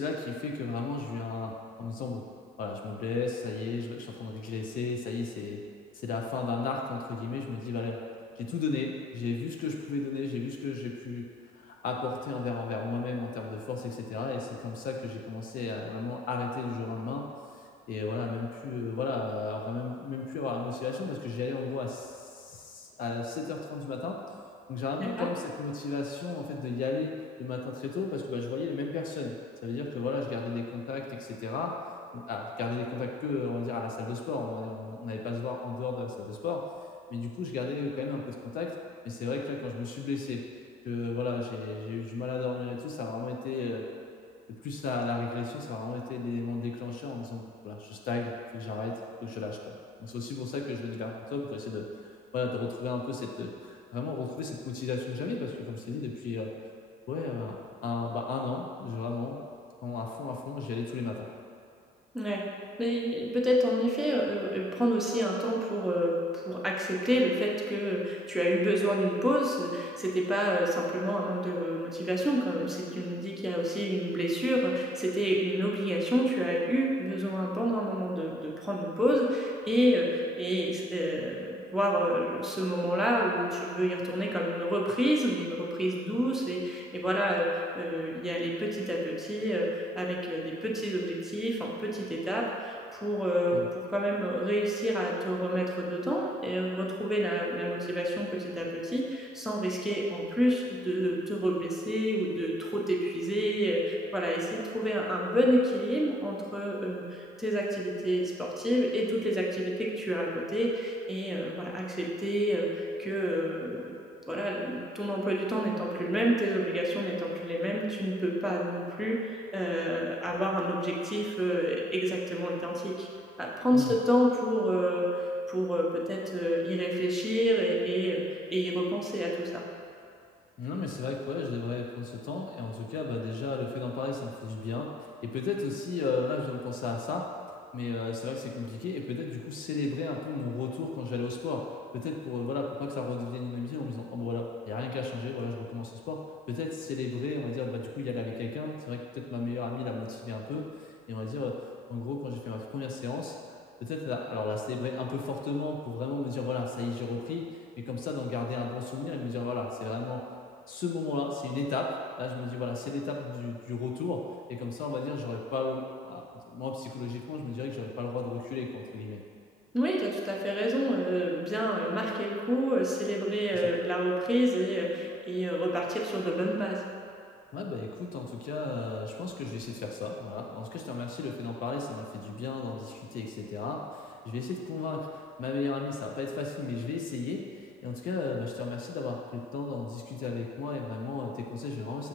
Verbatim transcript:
C'est ça qui fait que vraiment je viens en me disant: «Bon, voilà, je me blesse, ça y est, je je suis en train de régresser, ça y est, c'est c'est la fin d'un arc» entre guillemets. Je me dis: «Voilà, j'ai tout donné, j'ai vu ce que je pouvais donner, j'ai vu ce que j'ai pu apporter envers envers moi-même en termes de force et cetera» et c'est comme ça que j'ai commencé à vraiment arrêter du jour au lendemain et voilà, même plus, heu, voilà, avoir même même plus avoir la motivation parce que j'y allais en gros à s à sept heures trente du matin. Donc j'ai un peu quand même D'accord. cette motivation en fait de y aller le matin très tôt parce que, bah, je voyais les mêmes personnes. Ça veut dire que voilà, je gardais des contacts et cetera. Donc ah, je gardais des contacts que, on va dire à la salle de sport, on on n'allait pas se voir en dehors de la salle de sport, mais du coup je gardais quand même un peu de contact. Mais c'est vrai que là quand je me suis blessé, que voilà, j'ai j'ai eu du mal à dormir et tout, ça a vraiment été, heu, plus la la régression, ça a vraiment été l'élément déclencheur en me disant: «Voilà, je stagne, faut que j'arrête, faut que je lâche quoi». Donc c'est aussi pour ça que je vais vers toi pour essayer de voilà, de retrouver un peu cette, vraiment retrouver cette motivation que j'avais parce que comme je t'ai dit depuis, heu, ouais, heu, un bah, un an, j'ai vraiment vraiment à fond, à fond, j'y allais tous les matins. Ouais, mais peut-être en effet, heu heu, prendre aussi un temps pour, heu, pour accepter le fait que tu as eu besoin d'une pause. C'était pas, heu, simplement un manque de motivation, comme si tu me dis qu'il y a aussi une blessure, c'était une obligation. Tu as eu besoin pendant un moment de de prendre une pause et heu et c heu, voir, heu, ce moment-là où tu veux y retourner comme une reprise, mais une reprise douce et et voilà, heu heu, y aller petit à petit, heu, avec, heu, des petits objectifs, en petites étapes pour, heu, pour quand même réussir à te remettre dedans et retrouver la la motivation petit à petit, sans risquer en plus de te reblesser ou de trop t'épuiser, heu, voilà, essayer de trouver un un bon équilibre entre, heu, tes activités sportives et toutes les activités que tu as à côté et heu, voilà, accepter, heu, que, heu, voilà, ton emploi du temps n'étant plus le même, tes obligations n'étant plus les mêmes, tu ne peux pas non plus, heu, avoir un objectif, heu, exactement identique. Bah, prendre ce temps pour, heu, pour, heu, peut-être, heu, y réfléchir et et heu et y repenser à tout ça. Non, mais c'est vrai que ouais, je devrais prendre ce temps et en tout cas, bah, déjà le fait d'en parler, ça me fait du bien et peut-être aussi, heu, là, je viens de penser à ça, mais heu, c'est vrai que c'est compliqué et peut-être du coup célébrer un peu mon retour quand j'allais au sport. Peut-être pour, heu, voilà, pour pas que ça redevienne une habitude en me disant: «Oh, bah, voilà, il y a rien qui a changé, voilà, je recommence le sport». Peut-être célébrer, on va dire, bah, du coup, y aller avec quelqu'un. C'est vrai que peut-être ma meilleure amie l'a motivé un peu et on va dire, heu, en gros, quand j'ai fait ma première séance, peut-être la alors la célébrer un peu fortement pour vraiment me dire: «Voilà, ça y est, j'ai repris», mais comme ça d'en garder un bon souvenir et de me dire: «Voilà, c'est vraiment ce moment-là, c'est une étape». Là, je me dis: «Voilà, c'est l'étape du du retour» et comme ça, on va dire, j'aurais pas ah, moi, psychologiquement, je me dirais que j'aurais pas le droit de «reculer» quoi, entre guillemets. Oui, tu as tout à fait raison, heu, bien, heu, marquer le coup, heu, célébrer, C'est ça. heu, la reprise et heu et heu, repartir sur de bonnes bases. Ouais, bah, écoute, en tout cas, heu, je pense que je vais essayer de faire ça, voilà. En tout cas, je te remercie, le fait d'en parler, ça m'a fait du bien d'en discuter et cetera. Je vais essayer de convaincre ma meilleure amie, ça va pas être facile, mais je vais essayer et en tout cas, heu, bah, je te remercie d'avoir pris le temps d'en discuter avec moi et vraiment, heu, tes conseils, je vais vraiment essayer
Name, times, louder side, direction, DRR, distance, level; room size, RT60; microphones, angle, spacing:
voice 1, 0.0-2.2 2.6-5.6 5.9-8.0 8.4-11.3 11.5-17.3 17.5-24.2 24.7-27.1 27.4-29.4 29.6-31.8 32.1-36.6 37.1-38.7 39.0-40.4 40.8-43.8 44.6-49.7 50.0-56.5 57.1-59.4 59.8-61.3 93.5-93.7 123.7-123.9 130.6-151.5 151.9-157.5 157.9-160.4 160.7-164.2 164.5-169.2 173.5-173.7 177.5-192.1, left 4 dB, 55° left, 1 dB, 0.4 m, -34 dB
voice 2, 62.8-113.9 114.3-123.1 123.4-129.6 169.7-176.8, equal, ahead, -4 dB, 0.6 m, -29 dB
6.5 x 2.4 x 2.9 m, 2.4 s
cardioid pair, 110°, 17 cm